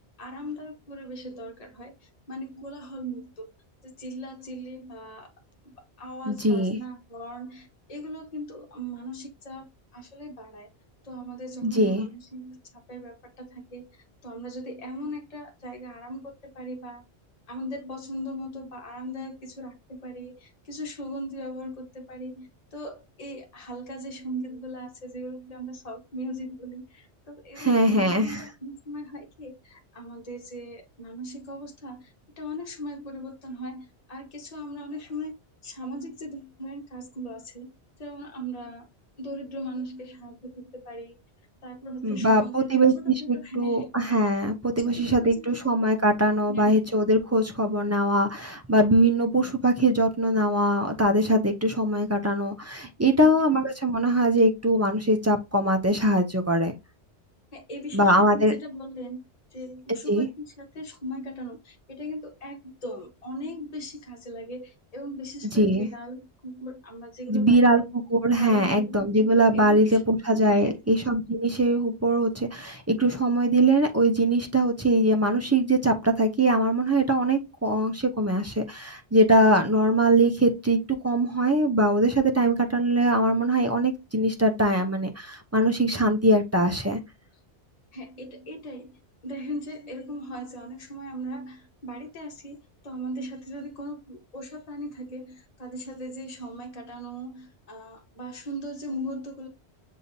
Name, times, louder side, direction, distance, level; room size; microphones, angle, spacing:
voice 1, 0.2-3.5 3.8-5.3 5.6-9.7 9.9-10.7 11.0-12.6 12.9-17.0 17.5-35.3 35.6-37.7 38.0-38.9 39.2-41.2 41.6-42.8 43.2-43.9 44.8-45.6 46.5-46.8 53.2-53.4 57.5-59.2 59.5-66.2 66.4-67.6 68.4-69.1 69.5-70.0 70.5-70.8 87.9-92.6 92.8-99.5, equal, 35° left, 1.2 m, -38 dB
voice 2, 6.3-6.8 11.6-12.1 27.6-28.4 42.0-56.7 57.9-58.5 60.1-60.3 65.6-65.9 67.3-67.8 68.1-80.8 81.0-87.0, right 1 dB, 20° right, 0.4 m, -22 dB
6.6 x 2.8 x 2.7 m
omnidirectional pair, 1.1 m